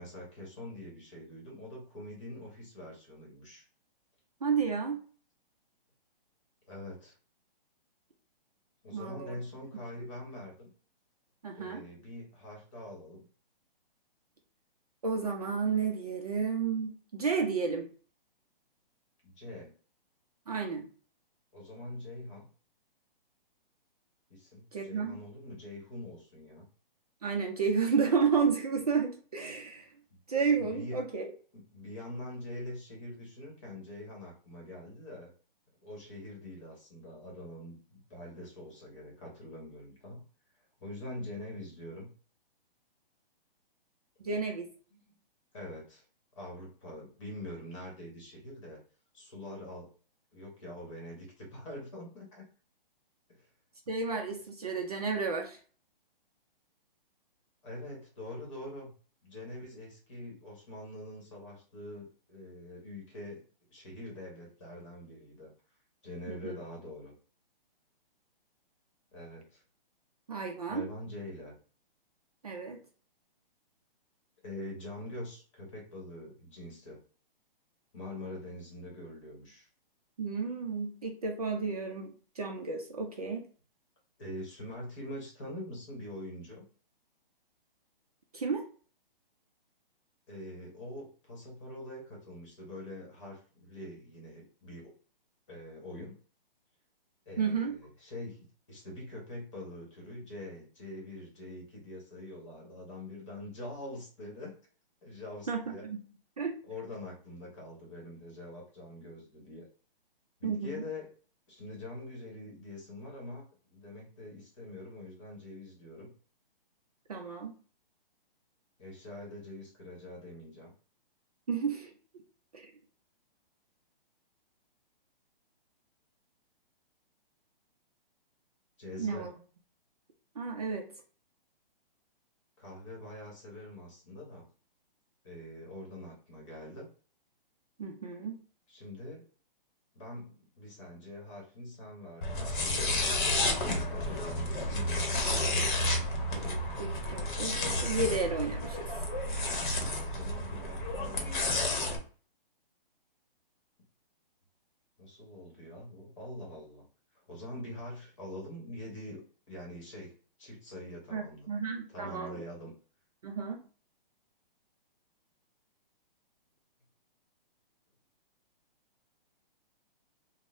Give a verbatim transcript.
Mesela Keson diye bir şey duydum. O da komedinin ofis versiyonuymuş. Hadi ya. Evet. O zaman en son K'yı ben verdim. Ee, bir harf daha alalım. O zaman ne diyelim? C diyelim. C. Aynen. O zaman Ceyhan. İsim. Ceyhan. Ceyhan olur mu? Ceyhun olsun ya. Aynen, Ceyhun daha mantıklı sanki. Ceyhun, okey. Bir yandan C ile şehir düşünürken Ceyhan aklıma geldi de o şehir değil aslında. Adana'nın beldesi olsa gerek, hatırlamıyorum tam. O yüzden Ceneviz diyorum. Ceneviz. Evet. Avrupa. Bilmiyorum neredeydi şehir de. Sular al... Yok ya, o Venedik'ti, pardon. Şey var İsviçre'de, Cenevre var. Evet, doğru doğru. Ceneviz eski Osmanlı'nın savaştığı e, ülke, şehir devletlerden biriydi. Cenevre Hı hı. daha doğru. Evet. Hayvan. Hayvan C ile. Evet. E, cangöz köpek balığı cinsi. Marmara Denizi'nde görülüyormuş. Hmm, ilk defa diyorum camgöz. Okey. E, Sümer Tilmac'ı tanır mısın, bir oyuncu? Kimi? E, o Pasaparola'ya katılmıştı. Böyle harfli yine bir e, oyun. E, Hı hı. Şey işte bir köpek balığı türü C, C bir, C iki diye sayıyorlardı. Adam birden Jaws dedi. Jaws diye. Oradan aklımda kaldı benim de cevap can gözlü diye. Hı hı. Bitkiye de şimdi cam güzeli diyesim var ama demek de istemiyorum. O yüzden ceviz diyorum. Tamam. Eşyaya da ceviz kıracağı demeyeceğim. Ne Cezve. o? Ha, evet. Kahve bayağı severim aslında da. Ee, oradan aklıma geldi. Hı hı. Şimdi ben bir sen C harfini sen ver. Yedi el oynamışız. Nasıl oldu ya? Allah Allah. O zaman bir harf alalım. Yedi yani şey çift sayıya Hı tamamla. hı. Tamam. Tamamlayalım. Hı hı.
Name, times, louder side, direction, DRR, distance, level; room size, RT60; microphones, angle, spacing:
voice 1, 0.0-3.6 6.7-7.1 8.8-10.7 11.6-13.2 19.2-19.7 21.5-22.5 24.3-26.7 30.6-31.0 31.5-35.3 35.8-40.2 40.8-42.1 44.9-45.0 45.5-46.0 46.4-48.8 49.1-49.9 50.3-52.4 53.3-53.5 57.6-58.9 59.2-63.4 63.7-65.5 66.0-67.1 69.1-69.6 70.6-71.6 74.4-77.0 77.9-79.7 84.2-86.6 90.3-94.9 95.5-96.2 97.2-104.6 105.0-105.9 106.6-109.7 110.4-111.1 111.5-116.1 118.8-120.7 128.8-129.3 132.6-134.5 135.2-136.9 138.7-139.2 139.9-145.2 149.8-151.7 155.0-156.8 157.3-159.2 159.5-160.1 160.4-161.6 161.9-162.7, left 1 dB, 35° left, -1 dB, 1.0 m, -44 dB
voice 2, 4.4-5.0 8.9-9.3 11.4-11.8 15.0-17.9 20.5-20.9 24.7-25.2 27.2-29.9 30.3-31.3 44.2-44.7 53.9-55.6 66.3-66.6 70.3-70.9 72.4-72.8 80.2-83.5 88.3-88.6 97.4-97.8 105.5-106.0 106.4-106.5 110.4-110.8 117.1-117.5 121.5-121.9 122.5-122.7 129.0-129.3 130.4-130.9 137.8-138.3 146.3-148.9 161.1-162.4 163.2-163.6, right 5 dB, 45° right, 2 dB, 0.4 m, -32 dB
sound 1, 142.2-152.0, left 1 dB, 55° left, 0.8 m, -31 dB
3.8 x 2.0 x 2.4 m, 0.40 s
hypercardioid pair, 170°, 29 cm